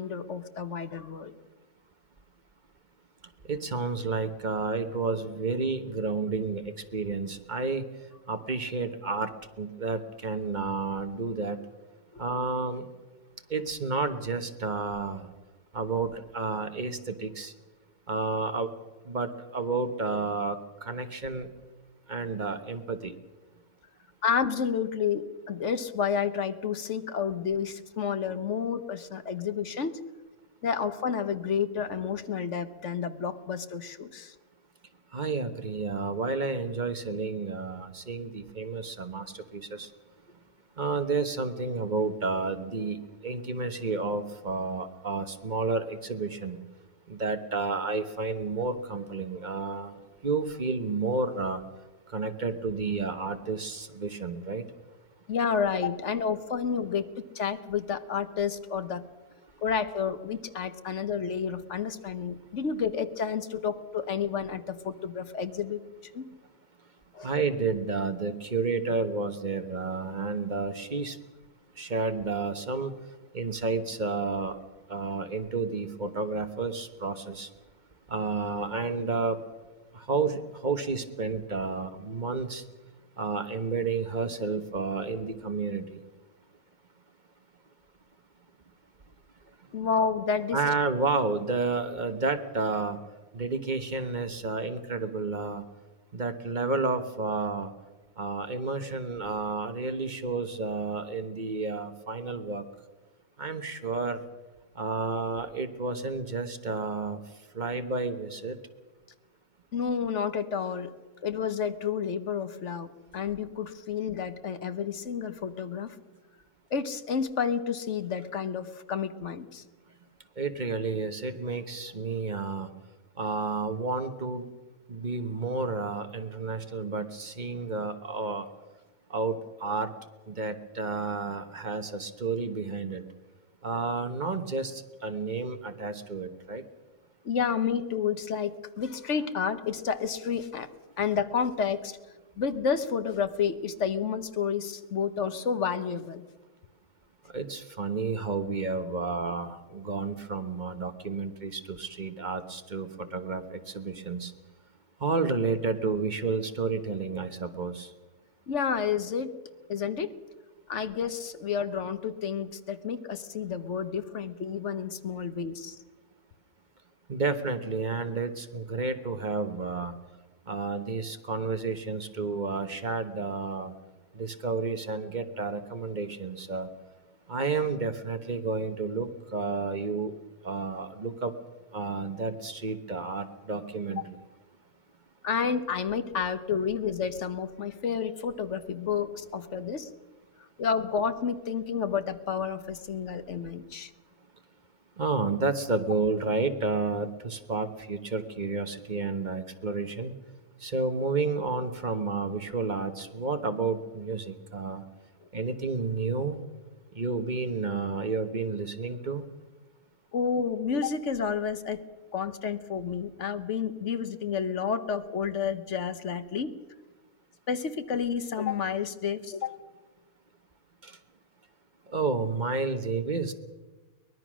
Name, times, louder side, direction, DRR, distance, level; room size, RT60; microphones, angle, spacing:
voice 1, 0.0-1.3 12.1-12.2 24.2-30.0 30.6-34.3 55.3-59.1 59.6-66.3 67.1-67.3 89.7-90.6 109.7-110.9 111.2-116.0 116.7-119.6 137.2-140.7 141.0-142.0 142.4-146.3 158.5-159.3 159.7-160.2 160.7-165.8 185.2-189.9 190.6-193.9 210.1-211.8 212.1-216.5 217.5-219.6, left 6 dB, 55° left, 11 dB, 1.3 m, -30 dB
voice 2, 3.5-7.8 8.3-9.3 9.6-11.6 12.2-12.9 13.5-15.3 15.7-17.5 18.1-18.7 19.0-21.5 22.1-23.1 35.1-39.9 40.8-46.6 47.1-50.0 50.2-51.6 52.1-54.6 67.2-71.2 71.8-72.9 73.3-74.6 74.9-77.5 78.1-79.4 79.9-82.6 83.2-86.0 90.5-93.0 93.3-95.6 96.1-97.7 98.2-102.6 103.4-104.2 104.7-107.2 107.5-108.6 120.4-122.7 123.2-124.4 124.9-128.5 129.1-129.9 130.3-133.0 133.6-136.6 147.3-154.3 155.0-157.9 167.1-169.9 170.5-173.7 174.1-176.7 177.3-180.1 180.4-181.3 181.7-184.0 195.0-200.1 200.6-204.8 205.3-206.4 206.9-209.2 220.8-221.0 221.9-223.3, right 4 dB, 35° right, 8 dB, 1.2 m, -31 dB
23.5 x 19.5 x 6.2 m, 1.2 s
omnidirectional pair, 1.6 m